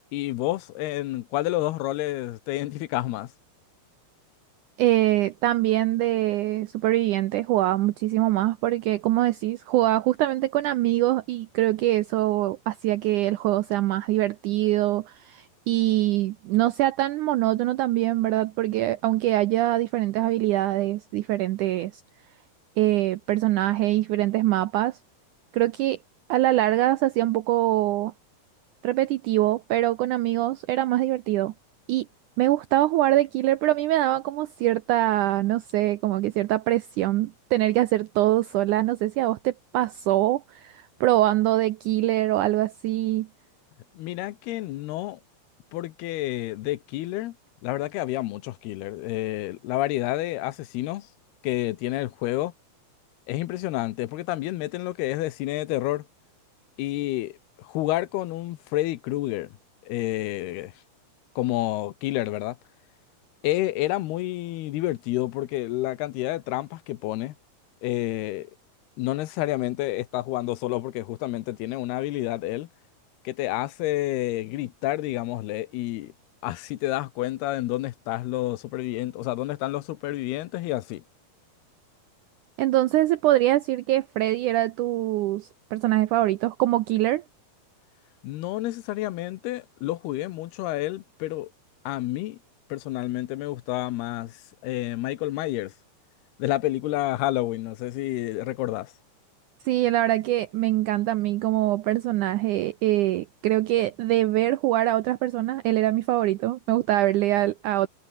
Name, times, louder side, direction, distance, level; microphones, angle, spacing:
voice 1, 0.1-3.3 43.9-45.2 45.7-47.4 47.6-51.1 51.4-52.5 53.3-56.1 56.8-59.6 59.8-60.7 61.4-62.6 63.4-67.4 67.8-68.5 69.0-72.7 73.2-76.1 76.4-81.0 88.2-91.5 91.9-92.4 92.7-95.7 96.4-98.9, left 16 dB, 90° left, 3.0 m, -29 dB
voice 2, 4.8-22.0 22.8-25.0 25.5-26.0 26.3-28.1 28.8-31.5 31.9-32.1 32.4-43.3 82.6-87.2 99.6-107.9, right 15 dB, 85° right, 1.8 m, -23 dB
omnidirectional pair, 4.4 m